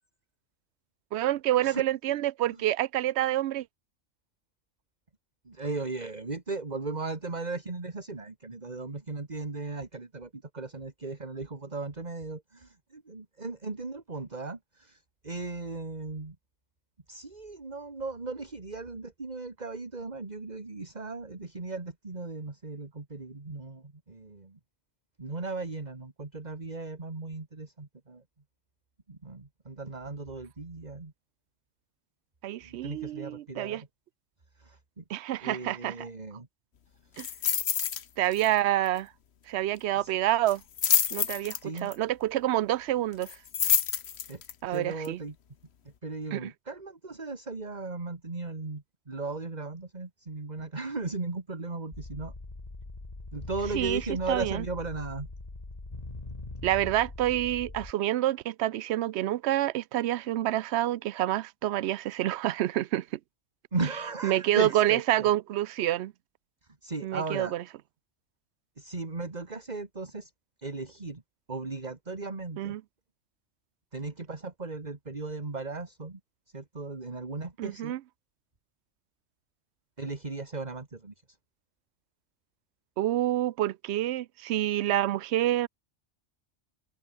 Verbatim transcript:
Weón, qué bueno que lo entiendes porque hay caleta de hombres. Ey, oye, ¿viste? Volvemos al tema de la generalización. Hay caleta de hombres que no entienden, hay caleta de papitos corazones que dejan a los hijos botados entre medio. En- Entiendo el punto, ¿ah? Eh, sí, no, no, no elegiría el destino del caballito de mar. Yo creo que quizás elegiría el destino de, no sé, el halcón peregrino. Eh, no una ballena, no encuentro la vida de mar muy interesante, la verdad. No, andar nadando todo el día, Ahí tenés que salir a sí, te habías, respirar. Eh, te había, se había quedado pegado. No te había sí, escuchado. No te escuché como en dos segundos. Ahora espero, sí. te- espero yo con calma entonces se haya mantenido el- los audios grabándose sin ninguna sin ningún problema, porque si no, todo lo que Sí, sí dije no está habrá bien. servido para nada. La verdad estoy asumiendo que estás diciendo que nunca estarías embarazado y que jamás tomarías ese lugar. Me quedo con esa Exacto. conclusión. Sí, Me quedo ahora, con eso. si me tocase entonces elegir obligatoriamente, Ujú, tenéis que pasar por el, el periodo de embarazo, ¿cierto? En alguna especie, ujú. elegiría ser una amante religiosa. Uh, ¿por qué? Si la mujer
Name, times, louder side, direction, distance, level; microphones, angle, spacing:
voice 1, 1.1-3.7 32.4-33.8 35.1-36.1 37.2-37.3 38.2-39.1 39.5-40.6 41.1-43.4 44.6-45.2 46.3-46.5 53.7-54.6 56.6-63.2 64.2-66.1 67.0-67.6 72.6-72.8 77.6-78.0 83.0-85.7, right 13 dB, 70° right, 0.8 m, -28 dB
voice 2, 5.5-15.0 15.2-16.4 17.1-24.6 25.2-28.2 29.1-31.1 32.6-33.8 34.6-35.0 35.4-36.5 37.2-37.3 40.0-40.1 41.4-41.9 44.3-44.4 44.7-45.3 46.0-52.3 53.3-55.3 63.7-65.0 66.8-67.5 68.8-70.3 70.6-71.2 71.5-72.8 73.9-76.2 76.5-78.0 80.0-81.1, right 3 dB, 35° right, 2.2 m, -37 dB
sound 1, 37.2-38.0 38.3-38.6 38.9-39.0 40.5-41.9 43.2-44.5 45.0-45.1, left 8 dB, 60° left, 1.2 m, -27 dB
sound 2, 51.9-57.9, left 2 dB, 30° left, 2.4 m, -42 dB
omnidirectional pair, 1.3 m